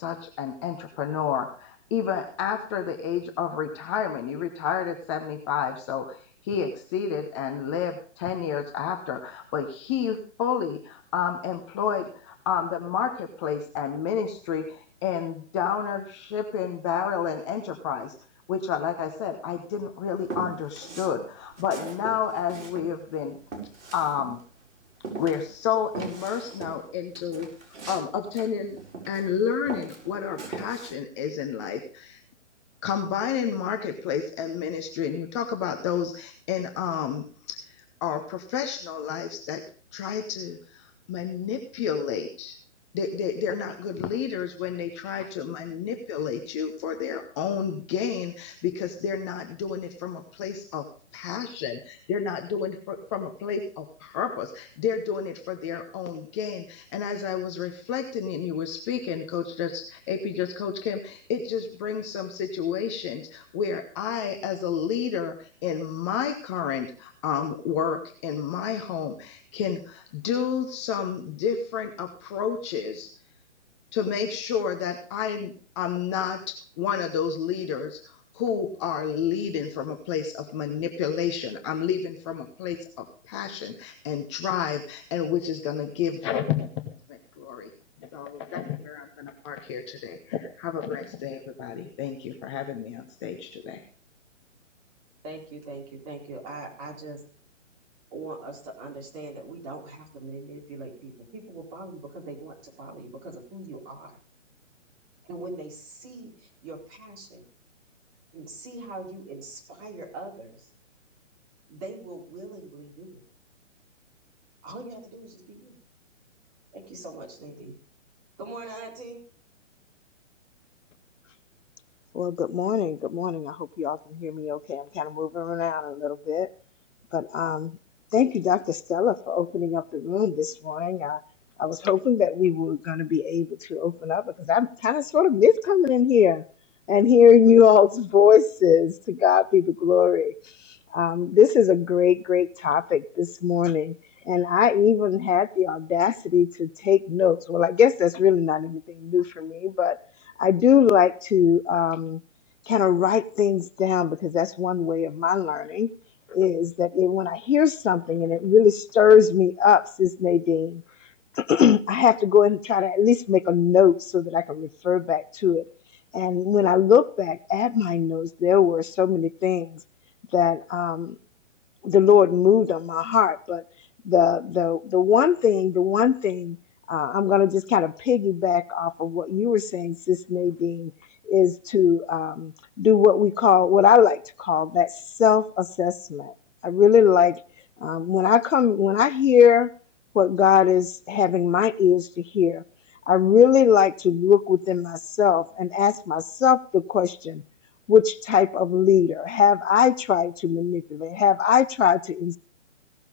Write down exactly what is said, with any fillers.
such an entrepreneur. Even after the age of retirement, you retired at seventy-five, so he exceeded and lived ten years after, but he fully um, employed um, the marketplace and ministry in Downer Shipping, Barrel, and Enterprise, which, are, like I said, I didn't really understood. But now, as we have been, um, we're so immersed now into um, obtaining and learning what our passion is in life, combining marketplace and ministry. And you talk about those in um, our professional lives that try to manipulate. They, they, they're not good leaders when they try to manipulate you for their own gain, because they're not doing it from a place of passion. They're not doing it for, from a place of purpose. They're doing it for their own gain. And as I was reflecting and you were speaking, Coach, just A P, just Coach Kim, it just brings some situations where I, as a leader in my current um, work in my home, can do some different approaches to make sure that I am not one of those leaders who are leading from a place of manipulation. I'm leading from a place of passion and drive, and which is going to give glory. So that's where I'm going to park here today. Have a blessed day, everybody. Thank you for having me on stage today. Thank you, thank you, thank you. I, I just want us to understand that we don't have to manipulate people. People will follow you because they want to follow you, because of who you are. And when they see your passion and see how you inspire others, they will willingly do it. All you have to do is just be you. Thank you so much, Nadine. Good morning, Auntie. Well, good morning. Good morning. I hope you all can hear me okay. I'm kind of moving around a little bit. But um, thank you, Doctor Stella, for opening up the room this morning. I, I was hoping that we were going to be able to open up, because I kind of sort of miss coming in here and hearing you all's voices. To God be the glory. Um, this is a great, great topic this morning. And I even had the audacity to take notes. Well, I guess that's really not anything new for me, but I do like to um, kind of write things down, because that's one way of my learning, is that it, when I hear something and it really stirs me up, Sis Nadine, I have to go and try to at least make a note so that I can refer back to it. And when I look back at my notes, there were so many things that um, the Lord moved on my heart. But the the the one thing, the one thing uh, I'm going to just kind of piggyback off of what you were saying, Sis Nadine, is to um, do what we call, what I like to call, that self-assessment. I really like um, when I come, when I hear what God is having my ears to hear, I really like to look within myself and ask myself the question, which type of leader have I tried to manipulate? Have I tried to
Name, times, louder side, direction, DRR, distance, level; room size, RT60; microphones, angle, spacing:
voice 1, 0.0-6.2 6.4-18.1 18.5-23.4 23.9-24.4 25.2-27.5 27.9-28.8 29.1-32.2 32.8-39.6 39.9-42.6 42.9-50.9 51.1-73.1 73.9-87.7 88.0-93.8, left 8 dB, 25° left, 4 dB, 1.0 m, -30 dB
Walk footsteps, 20.2-21.2 21.5-24.6 25.0-29.3 29.6-30.9, right 3 dB, 65° right, 4.8 m, -38 dB
voice 2, 95.2-97.2 98.1-104.2 105.2-107.5 108.3-110.7 111.7-113.2 114.6-115.8 116.7-117.8 118.4-119.2, right 2 dB, 25° right, 0 dB, 4.2 m, -41 dB
voice 3, 122.1-126.5 127.1-127.7 128.1-131.2 131.6-136.4 136.9-140.3 140.9-143.9 144.3-150.0 150.4-152.2 152.7-155.9 156.3-160.8 161.4-165.6 166.1-169.8 170.3-171.1 171.8-173.6 174.1-176.6 176.9-180.9 181.3-182.5 182.8-184.9 185.2-186.3 186.6-187.4 187.8-189.7 190.1-192.6 193.1-197.4 197.9-202.4, left 8 dB, 70° left, 19 dB, 0.6 m, -20 dB
17.0 x 7.0 x 5.3 m, 0.43 s
figure-of-eight pair, 140°, 38 cm